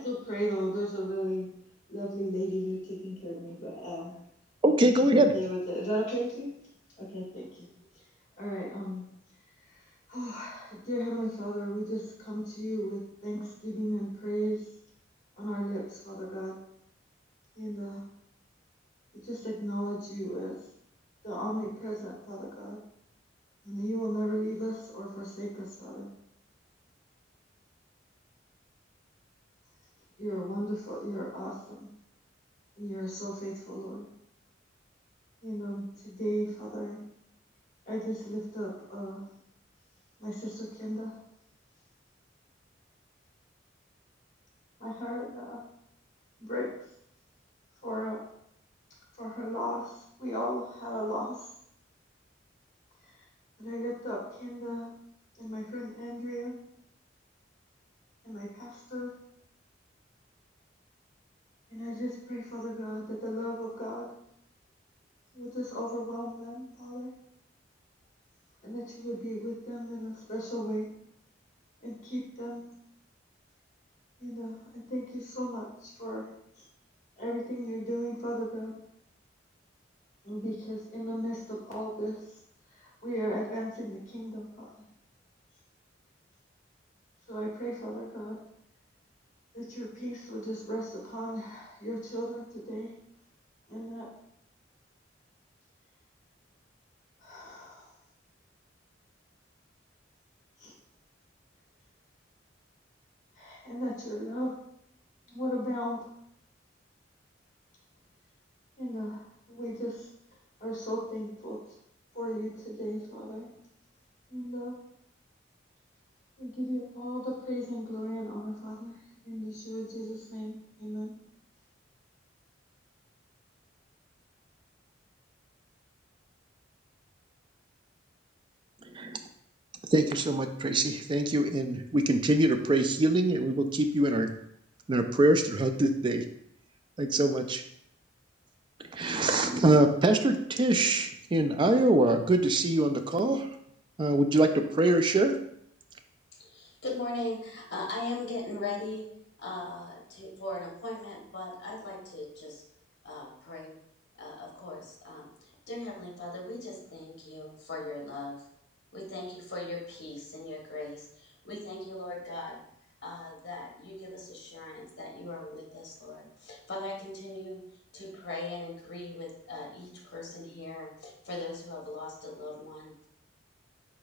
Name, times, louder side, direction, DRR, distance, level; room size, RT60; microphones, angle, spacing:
voice 1, 0.0-1.5 1.9-4.1 4.8-6.5 7.0-8.0 8.4-9.0 9.6-9.8 10.1-14.7 15.4-16.6 17.5-18.0 19.1-20.6 21.2-22.8 23.6-26.1 30.2-31.9 32.8-34.1 35.4-37.0 37.9-39.2 40.2-41.2 44.8-45.6 46.4-46.7 47.8-48.2 49.2-51.5 53.2-53.3 53.6-54.9 55.4-56.5 58.2-59.1 61.7-64.1 65.3-67.1 68.6-70.9 71.8-72.6 74.2-76.6 77.2-78.7 80.2-82.3 82.7-84.7 87.3-88.4 89.5-92.9 93.7-94.1 97.2-97.9 100.6-100.7 103.3-104.6 105.3-106.1 108.8-110.1 110.6-111.6 112.1-113.5 114.3-114.8 116.4-121.1, equal, 40° left, -3 dB, 1.5 m, -36 dB
voice 2, 4.6-5.3 128.9-129.2 129.8-134.3 134.9-136.2 137.0-137.6 138.9-143.5 144.0-145.4, right 1 dB, 25° right, 7 dB, 0.3 m, -24 dB
voice 3, 146.4-149.1 149.4-152.6 153.0-153.8 154.2-158.4 158.9-162.6 163.0-167.6 167.9-173.1, left 2 dB, 60° left, -1 dB, 1.1 m, -39 dB
4.8 x 4.1 x 2.3 m, 0.73 s
head